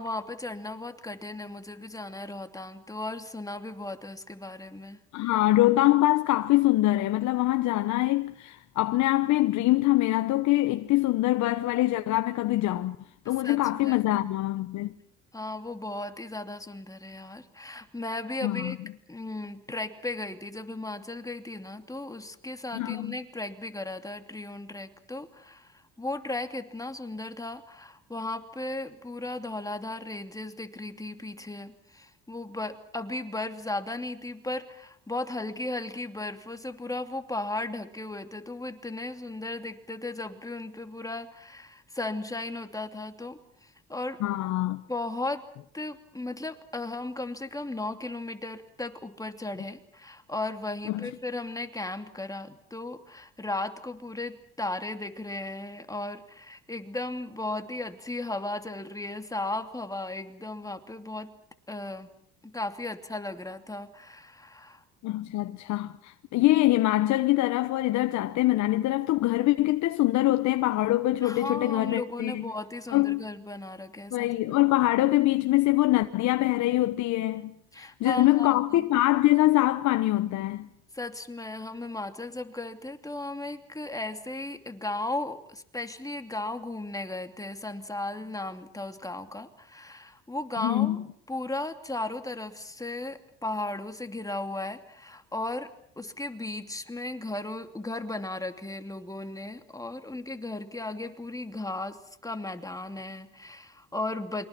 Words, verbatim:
वहाँ पे चढ़ना बहुत कठिन है, मुझे भी जाना है रोहतांग तो, और सुना भी बहुत है उसके बारे में। हाँ, रोहतांग पास काफी सुंदर है, मतलब वहां जाना एक अपने आप में एक ड्रीम था मेरा तो, कि इतनी सुंदर बर्फ वाली जगह में कभी जाऊं। तो मुझे सच काफी में। मजा आया वहां पे। हाँ वो बहुत ही ज्यादा सुंदर है यार। मैं भी अभी एक हाँ ट्रैक पे गई थी, जब हिमाचल गई थी ना, तो उसके साथ ही हमने हाँ। एक ट्रैक भी करा था, ट्रियोन ट्रैक। तो वो ट्रैक इतना सुंदर था। वहाँ पे पूरा धौलाधार रेंजेस दिख रही थी पीछे। वो बर, अभी बर्फ ज़्यादा नहीं थी, पर बहुत हल्की हल्की बर्फों से पूरा वो पहाड़ ढके हुए थे, तो वो इतने सुंदर दिखते थे जब भी उन पे पूरा सनशाइन होता था तो। और हाँ बहुत, मतलब अ, हम कम से कम नौ किलोमीटर तक ऊपर चढ़े, और वहीं पे अच्छा। फिर हमने कैंप करा। तो रात को पूरे तारे दिख रहे हैं, और एकदम बहुत ही अच्छी हवा चल रही है, साफ हवा एकदम वहाँ पे, बहुत अ, काफी अच्छा लग रहा था। अच्छा अच्छा। ये हिमाचल की तरफ और इधर जाते हैं मनाली तरफ, तो घर भी कितने सुंदर होते हैं, पहाड़ों पे छोटे छोटे हाँ घर उन लोगों रहते ने हैं। बहुत ही और सुंदर घर बना रखे हैं, सच वही, में। और पहाड़ों के बीच में से वो नदियां बह रही होती है, हाँ जिसमें हाँ काफी हाँ। साफ जैसा साफ पानी होता है। सच में, हम हिमाचल जब गए थे तो हम एक ऐसे ही गांव, स्पेशली एक गांव घूमने गए थे, संसाल नाम था उस गांव का। वो गांव हम्म। पूरा चारों तरफ से पहाड़ों से घिरा हुआ है, और उसके बीच में घरों घर बना रखे हैं लोगों ने, और उनके घर के आगे पूरी घास का मैदान है, और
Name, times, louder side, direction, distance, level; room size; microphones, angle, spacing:
voice 1, 0.0-5.3 13.2-14.1 15.3-18.8 19.1-44.2 44.9-45.4 45.7-61.3 61.7-62.1 62.4-64.8 71.2-74.5 77.7-78.9 80.9-91.0 91.3-95.7 96.0-104.5, left 2 dB, 10° left, 2.8 m, -36 dB
voice 2, 5.1-13.0 13.3-14.9 18.4-18.8 22.7-23.2 44.2-44.8 50.9-51.1 65.0-72.4 72.9-73.2 74.1-80.7 90.6-91.0, left 16 dB, 70° left, 1.1 m, -24 dB
29.0 x 24.0 x 6.1 m
supercardioid pair, 85°, 30 cm